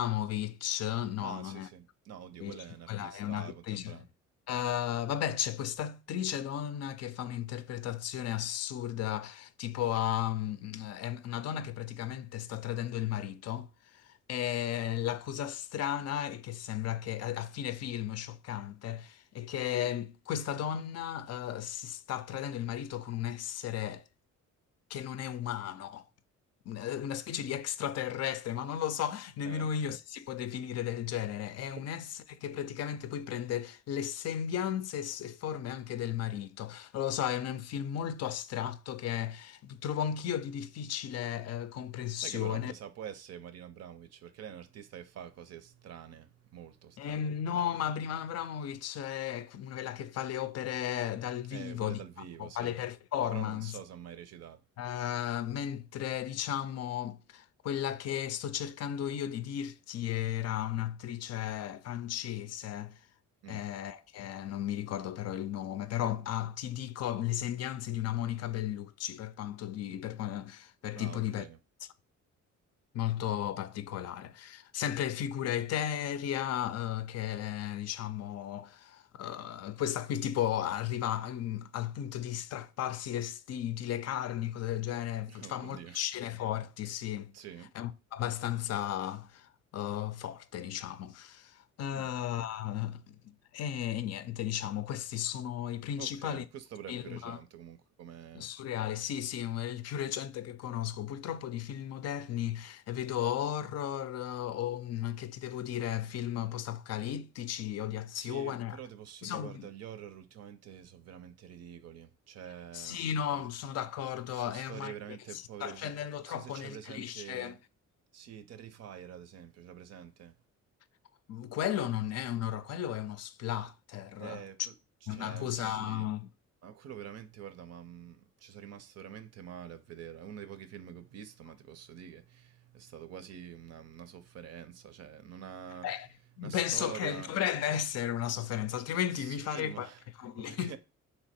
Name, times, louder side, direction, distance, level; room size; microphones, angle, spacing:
voice 1, 0.0-1.7 2.4-4.0 4.5-24.0 24.9-26.1 26.7-42.7 47.0-52.0 52.4-53.8 54.8-63.0 63.5-71.4 72.9-87.3 87.7-96.4 96.9-97.4 98.3-108.8 109.2-109.7 112.7-114.9 115.3-117.5 121.3-124.7 125.1-126.3 135.8-136.1 136.4-139.9 140.2-140.7, left 10 dB, 55° left, 0.4 m, -35 dB
voice 2, 1.2-4.1 29.4-29.7 42.2-47.3 51.5-52.8 53.3-54.6 63.4-63.6 70.9-71.6 85.3-86.0 87.3-87.7 91.9-92.1 96.0-98.5 108.2-113.5 114.3-115.9 116.2-117.6 118.1-120.4 124.2-124.7 125.1-126.1 126.6-135.9 136.4-137.3 139.1-140.0 140.3-140.8, right 9 dB, 55° right, 0.6 m, -47 dB
3.3 x 2.8 x 4.3 m
cardioid pair, 90°, 30 cm